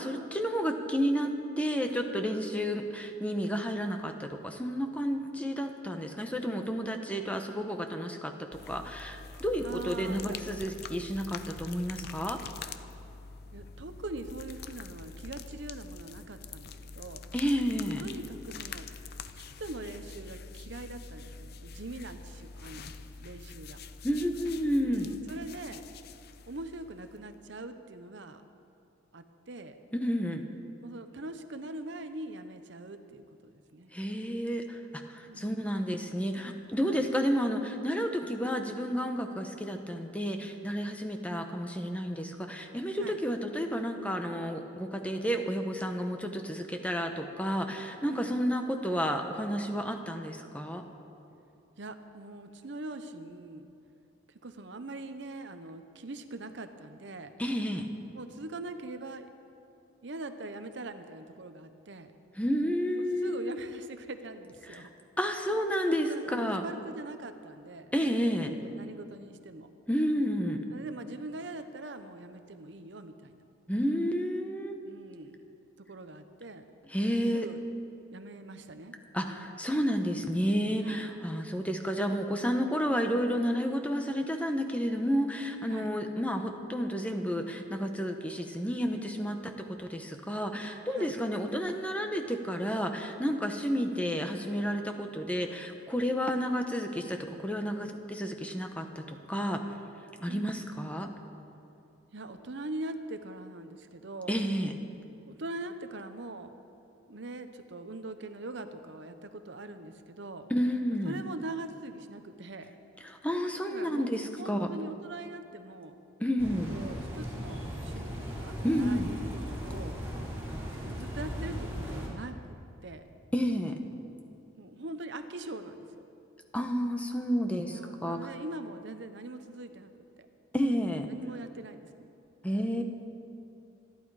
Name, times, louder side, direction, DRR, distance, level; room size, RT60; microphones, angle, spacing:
voice 1, 0.0-12.4 17.3-18.0 24.0-25.1 29.9-30.4 33.9-50.8 57.4-57.9 62.4-63.5 64.7-64.9 65.2-66.6 67.9-68.5 69.9-70.6 73.7-74.8 76.9-77.5 79.1-99.6 100.2-101.1 104.3-104.7 110.5-111.2 113.0-114.7 116.2-116.7 118.6-119.1 123.3-123.8 126.5-128.3 130.5-131.1 132.4-132.8, equal, 5° left, 5 dB, 0.9 m, -31 dB
sound 1, 8.5-27.4, left 5 dB, 50° left, 0.6 m, -45 dB
voice 2, 9.6-10.4 13.5-17.2 18.0-18.9 19.3-23.8 24.8-25.8 26.5-28.4 29.1-29.8 30.8-33.9 35.3-35.6 36.8-37.1 42.9-43.2 48.0-48.4 51.8-53.7 54.4-57.3 58.1-59.3 60.0-62.1 63.0-65.0 66.0-67.9 68.4-69.7 70.7-73.4 74.8-75.4 75.8-76.6 77.3-77.6 78.1-79.0 79.2-79.5 80.8-81.0 85.7-85.9 88.9-89.3 90.9-91.2 100.3-100.7 102.1-104.4 105.3-106.5 107.1-110.5 111.0-112.7 113.7-114.1 114.4-116.0 116.7-120.0 120.8-122.4 122.8-123.1 124.6-126.1 127.7-129.9 131.1-131.9, right 2 dB, 60° right, 9 dB, 0.8 m, -42 dB
sound 2, 116.4-122.1, equal, 10° right, 4.0 m, -37 dB
26.5 x 11.0 x 4.8 m, 2.6 s
head